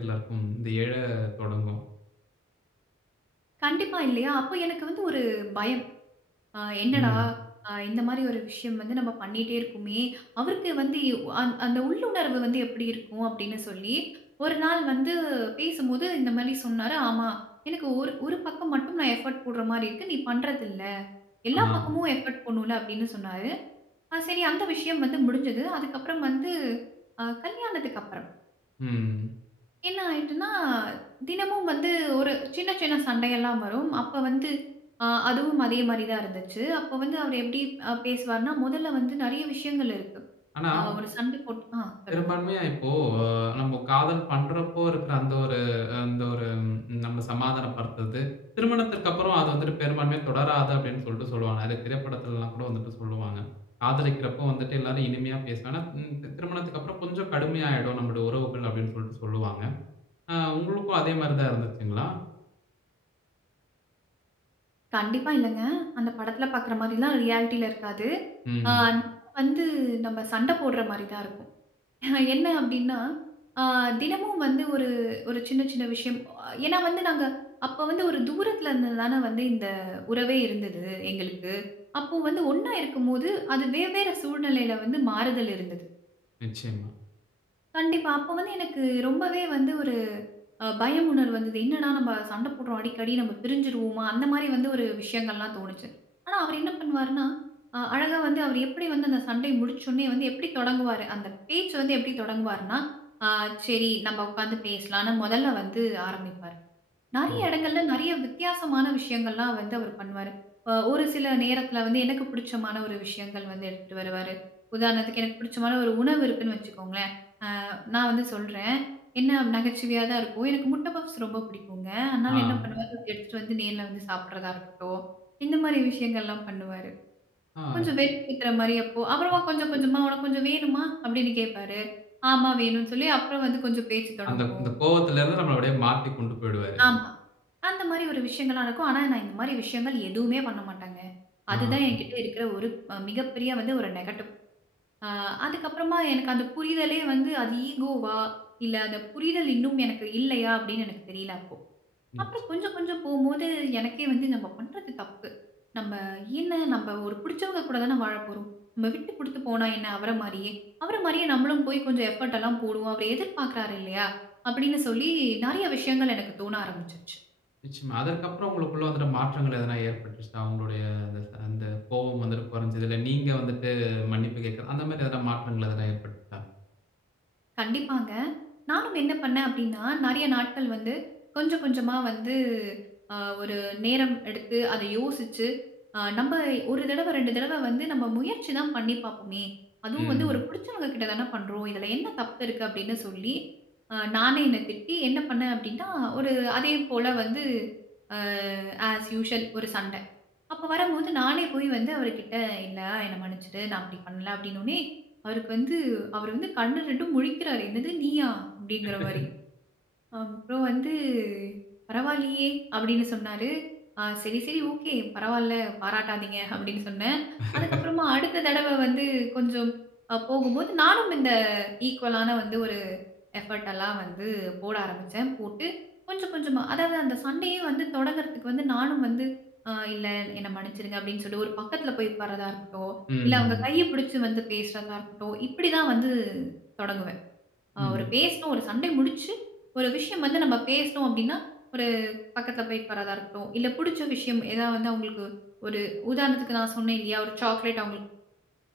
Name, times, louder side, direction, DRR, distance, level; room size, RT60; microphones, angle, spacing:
voice 1, 0.0-1.8 6.9-7.3 21.5-21.9 28.8-29.3 40.5-40.9 42.1-48.3 48.6-53.5 53.8-59.8 60.3-62.2 68.5-68.8 86.4-86.9 107.3-107.4 122.3-122.7 127.6-127.9 134.3-136.8 141.5-142.0 152.1-152.2 167.7-176.0 176.3-176.4 189.9-190.4 209.0-209.1 217.4-217.8 233.1-233.6 237.8-238.1, left 2 dB, 70° left, 5 dB, 0.6 m, -28 dB
voice 2, 3.6-5.9 6.5-7.3 7.6-14.0 14.4-17.4 17.7-21.1 21.4-23.6 24.1-26.8 27.2-28.2 29.8-34.6 35.0-40.0 40.7-42.4 64.9-68.2 68.6-69.0 69.3-71.3 72.0-73.1 73.6-77.3 77.6-81.6 81.9-85.8 87.7-90.2 90.6-95.9 96.3-97.3 97.7-102.9 103.2-106.5 107.1-110.3 110.7-114.4 114.7-117.1 117.4-118.8 119.2-125.0 125.4-126.9 127.7-131.9 132.2-134.7 136.8-137.1 137.6-141.1 141.5-144.3 145.0-148.3 148.6-151.4 152.2-155.1 155.7-158.5 158.8-160.5 160.8-164.1 164.4-167.2 177.6-178.3 178.7-181.0 181.3-182.8 183.1-185.6 185.9-189.5 189.8-193.4 193.9-197.7 198.1-200.0 200.6-204.9 205.2-209.3 210.1-211.6 211.9-213.6 214.0-217.2 217.5-219.8 220.1-223.0 223.3-225.7 226.1-229.3 229.7-232.9 233.2-236.5 236.8-237.1 237.8-239.4 239.7-241.4 241.7-245.3 245.6-248.1, right 1 dB, 10° right, 3 dB, 0.3 m, -28 dB
4.5 x 2.3 x 4.5 m, 0.83 s
head